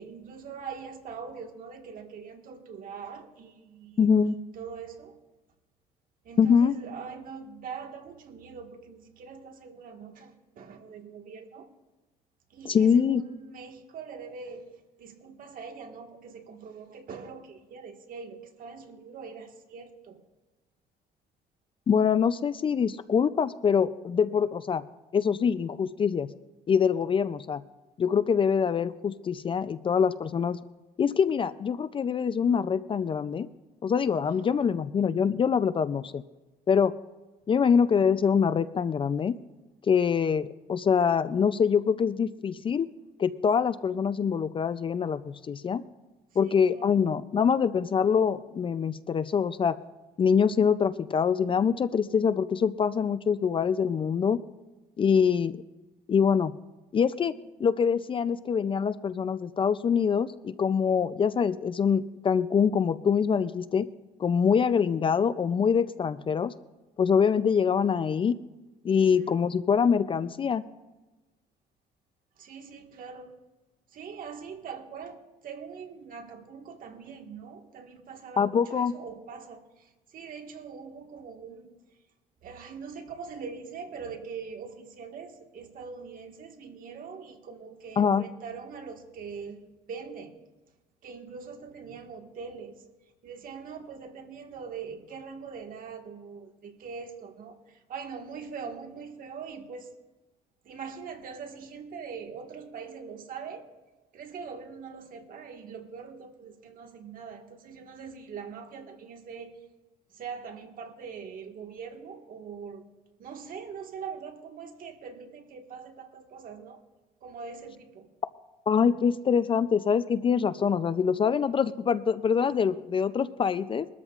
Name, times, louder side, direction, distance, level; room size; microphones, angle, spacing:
voice 1, 0.0-4.0 4.5-5.1 6.2-11.7 12.5-14.7 15.0-20.2 34.2-34.7 46.4-47.0 68.9-69.5 72.4-73.4 73.9-81.7 82.4-90.3 91.0-92.8 93.2-99.9 100.6-103.6 104.1-109.6 110.1-112.8 113.2-116.8 117.2-118.1, right 6 dB, 55° right, 1.7 m, -42 dB
voice 2, 4.0-4.4 6.4-6.8 12.7-13.2 21.9-24.8 25.1-26.3 26.7-27.6 28.0-30.6 31.0-33.5 33.8-36.2 36.7-36.9 37.5-39.4 39.9-42.9 43.2-45.8 46.4-49.7 50.2-54.4 55.0-55.6 56.1-56.5 56.9-57.3 57.6-63.9 64.2-66.5 67.0-68.4 68.8-70.6 78.4-78.9 88.0-88.3 118.7-123.9, left 6 dB, 30° left, 0.4 m, -24 dB
22.5 x 13.0 x 2.5 m
cardioid pair, 110°, 17 cm